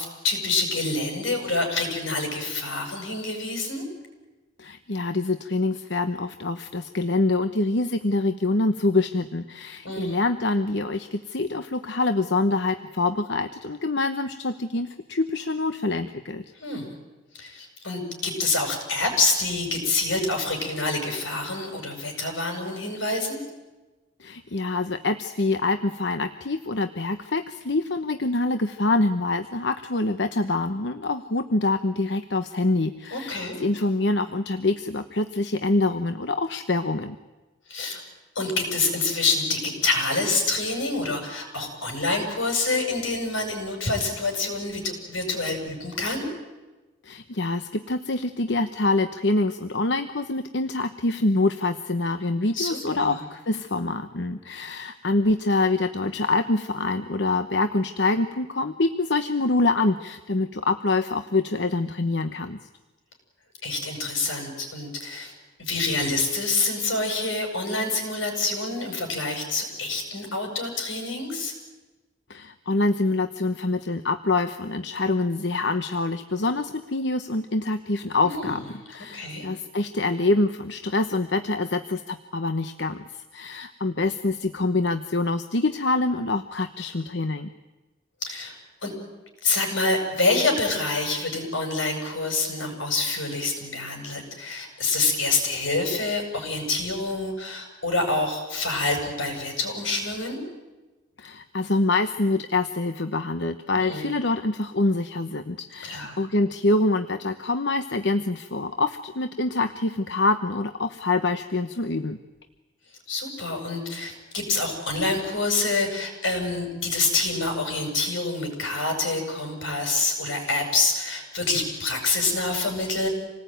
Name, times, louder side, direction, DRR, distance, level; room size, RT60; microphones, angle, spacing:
voice 1, 0.0-3.8 9.8-10.2 16.6-16.9 17.3-23.4 33.1-33.6 37.7-38.0 38.3-46.3 52.5-53.2 63.6-65.3 65.6-71.5 78.2-78.5 79.1-79.5 88.2-88.5 88.8-88.9 89.4-100.4 103.7-104.1 105.8-106.2 113.1-123.1, left 3 dB, 90° left, 4 dB, 7.8 m, -27 dB
voice 2, 4.6-16.4 24.2-37.2 47.0-62.6 72.3-78.6 78.9-87.5 101.2-112.2, left 2 dB, 65° left, 9 dB, 1.0 m, -25 dB
27.5 x 19.5 x 9.3 m, 1.2 s
head